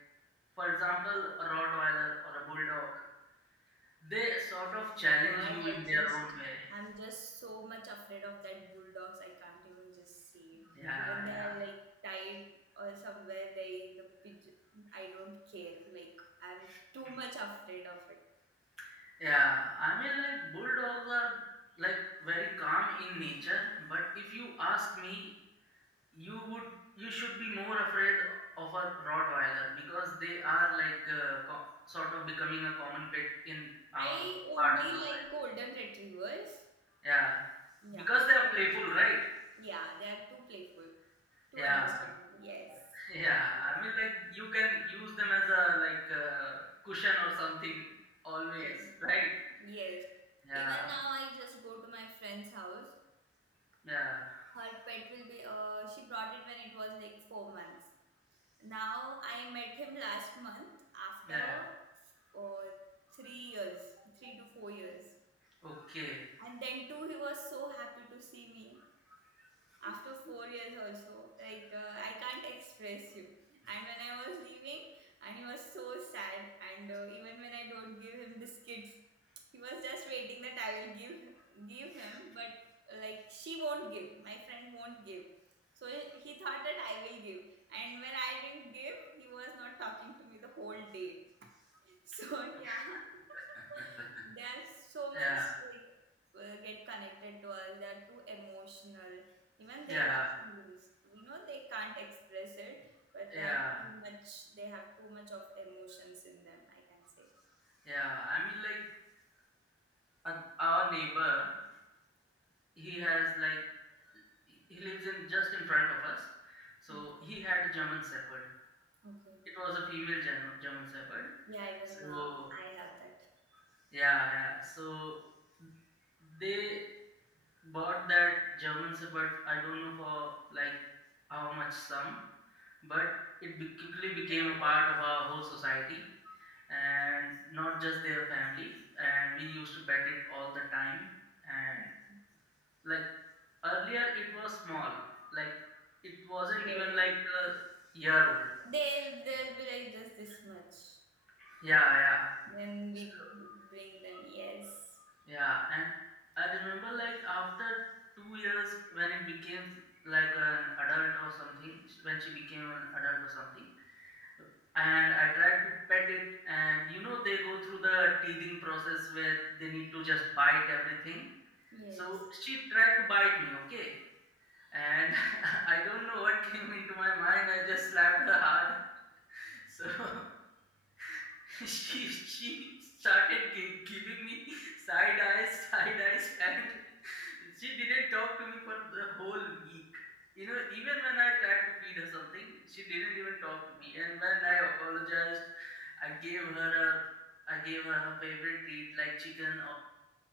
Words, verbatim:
For example, a Rottweiler or a Bulldog, they sort of challenge I'm you in like their own just way. I'm just so much afraid of that bulldogs. I can't even just see it. Even Yeah, they are yeah. like tied or somewhere they the pigeon. I don't care. Like I'm too much afraid of it. Yeah, I mean, like bulldogs are like very calm in nature, but if you ask me, you would you should be more afraid of a Rottweiler because they are like uh, co- sort of becoming a common pet in our I part of only like society. golden retrievers. Yeah, Yeah. because they are So playful, right? yeah, they are too playful, too Yeah, understanding. Yes. yeah. I mean, like you can use them as a like uh, cushion or something always, Yes. right? Yes. Even Yeah, now, I just go to my friend's house. yeah. Her pet will be. Uh, she brought it when it was like four months. Now I met him last month Yeah. after uh, three years, three to four years, Okay. and then too he was so happy to see me after four years also. Like uh, I can't express you. And when I was leaving, and he was so sad, and uh, even when I don't give him biscuits, he was just waiting that I will give give him, but uh, like she won't give. My friend won't give. So he thought that I will give, and when I didn't give, he was not talking to me the whole day. So yeah, they are so much Yeah. like uh, get connected to us. They are too emotional. Even they have Yeah. feelings. We know they can't express it, but they are Yeah. too much. They have too much of emotions in them. I can say. Yeah. I mean, like uh, our neighbor, he has like he lives in just in front of us. So Okay. he had a German Shepherd. Okay. It was a female German, German Shepherd. Yeah, even uh, So I have that. yeah, yeah. So they bought that German Shepherd. I don't know for like how much sum, but it be- quickly became a part of our whole society, and not just their family. And we used to pet it all the time. And like earlier, it was small. Like it wasn't even Yes. like a year old. They they'll be like just this much Yeah, yeah. when So we bring them. Yes. yeah, and I remember like after two years when it became like an adult or something, when she became an adult or something, and I tried to pet it, and you know they go through the teething process where they need to just bite everything. So Yes. she tried to bite me, okay, and I don't know what came into my mind. I just slapped her hard. So she she started gi- giving me side eyes, side eyes, and she didn't talk to me for the whole week. You know, even when I tried to feed her something, she didn't even talk to me. And when I apologized, I gave her a I gave her her favorite treat like chicken or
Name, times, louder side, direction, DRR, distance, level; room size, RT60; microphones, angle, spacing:
voice 1, 0.6-3.1 4.0-6.7 10.7-11.5 16.7-16.8 18.8-21.5 21.8-25.3 26.1-26.7 27.0-31.6 31.9-34.2 34.6-35.2 37.0-37.4 37.9-39.3 41.6-42.0 42.9-47.9 48.2-49.3 50.4-50.9 53.8-54.4 61.3-61.6 65.6-66.3 82.0-82.1 92.6-92.8 93.3-93.8 95.1-95.5 99.9-100.3 103.3-103.8 107.8-108.8 110.2-111.5 112.8-113.6 114.7-116.2 116.5-118.5 119.5-121.3 122.0-122.5 123.9-125.1 125.6-125.7 126.3-126.8 127.6-130.7 131.3-132.2 132.6-133.1 133.4-141.1 141.4-141.9 142.8-143.0 143.6-145.5 146.0-147.5 147.9-148.5 151.4-152.3 153.1-153.7 155.3-155.9 156.4-157.8 158.2-159.7 160.0-164.3 164.7-171.2 171.9-173.9 174.7-178.7 179.3-180.2 181.0-182.6 183.0-186.7 187.0-190.0 190.4-197.0 197.5-199.7, equal, ahead, -7 dB, 0.9 m, -34 dB
voice 2, 4.9-6.2 6.7-10.6 11.0-11.8 12.0-16.1 16.4-18.2 33.9-36.6 37.8-38.5 39.6-40.9 41.5-42.7 48.6-48.9 49.6-50.0 50.5-52.9 54.5-57.8 58.6-60.7 60.9-61.7 62.3-62.7 63.2-65.1 66.4-68.8 69.8-78.9 79.5-82.5 82.9-85.3 85.8-87.4 87.7-91.2 91.9-93.0 93.5-95.3 95.6-95.8 96.3-99.2 99.6-100.8 101.0-102.8 103.1-107.3 116.9-117.1 119.0-119.4 121.5-123.3 134.4-134.5 141.7-142.2 146.6-146.9 148.7-151.0 152.5-154.8 171.7-172.2, right 3 dB, 60° right, 3 dB, 0.4 m, -44 dB
5.6 x 2.1 x 2.8 m, 0.93 s
head